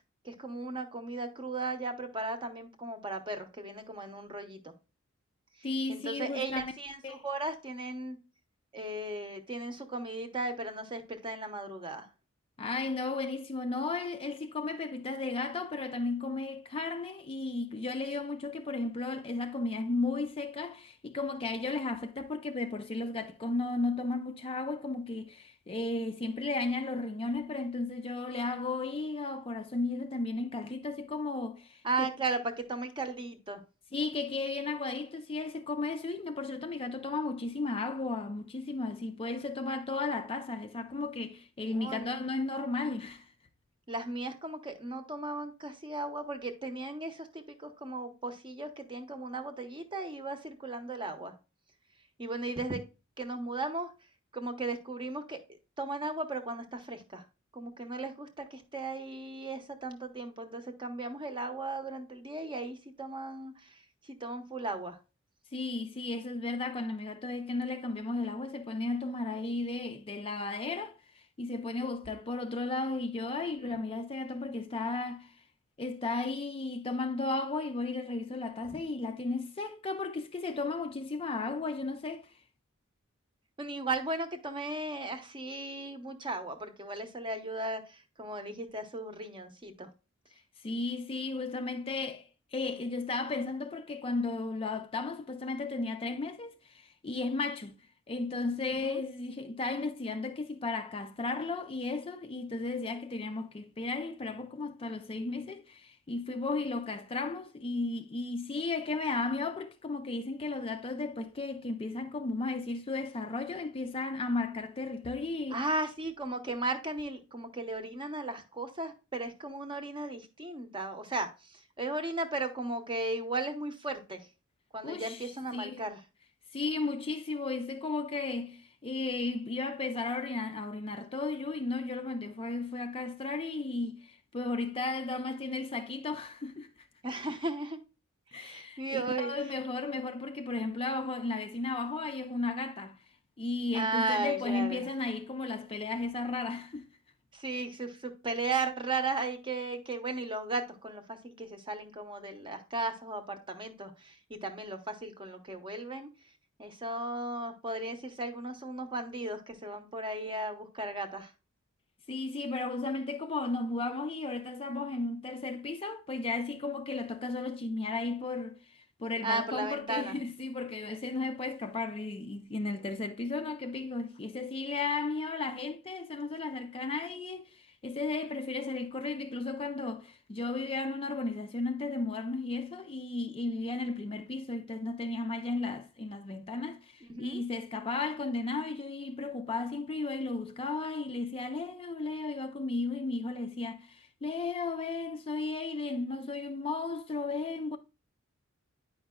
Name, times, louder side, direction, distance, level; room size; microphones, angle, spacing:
voice 1, 0.2-4.7 5.9-8.2 8.7-12.1 31.8-33.6 41.7-42.2 43.9-51.3 52.2-52.8 53.2-53.9 54.3-55.4 55.8-57.2 57.5-63.8 64.1-65.0 73.6-73.8 83.6-89.9 98.8-99.0 115.5-124.2 124.7-126.0 137.0-137.8 138.3-139.3 143.7-144.8 147.3-156.1 156.6-161.3 169.2-170.2 187.1-187.4, right 2 dB, 25° right, 0.9 m, -36 dB
voice 2, 5.6-6.7 7.0-7.2 12.6-32.4 33.9-43.3 65.5-75.4 75.8-82.3 90.6-92.2 92.5-97.8 98.1-115.6 124.8-125.8 126.5-136.9 138.3-143.0 143.4-146.9 162.1-197.8, left 3 dB, 25° left, 0.4 m, -34 dB
9.3 x 5.3 x 2.2 m
head